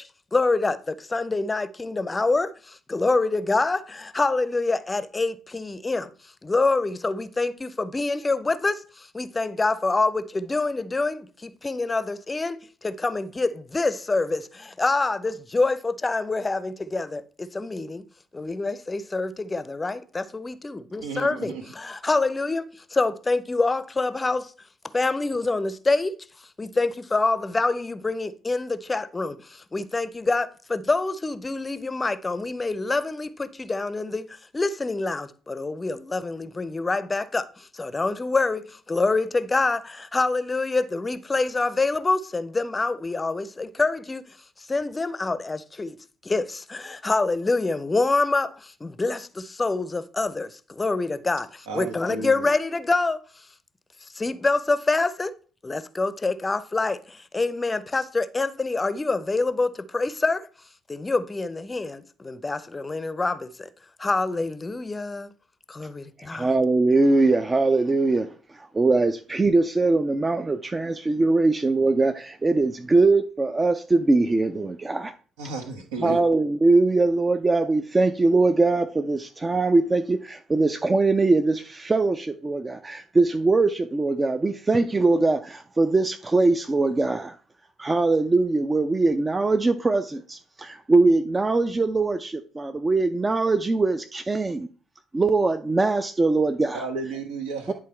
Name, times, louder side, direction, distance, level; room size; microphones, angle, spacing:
voice 1, 0.0-6.1 6.4-12.6 12.8-18.1 18.3-22.6 22.9-24.5 24.9-26.2 26.6-44.2 44.7-46.0 46.2-53.2 54.1-55.3 55.6-60.5 60.9-63.7 64.0-65.3 65.7-66.5, left 3 dB, 20° left, 0.6 m, -26 dB
voice 2, 21.0-21.6 51.7-52.5 75.4-76.2 96.7-97.7, right 4 dB, 70° right, 1.4 m, -33 dB
voice 3, 66.3-75.1 76.0-87.4 87.8-94.7 95.1-96.8 97.7-97.8, right 3 dB, 25° right, 0.5 m, -22 dB
10.5 x 3.7 x 4.3 m
figure-of-eight pair, 45°, 0 cm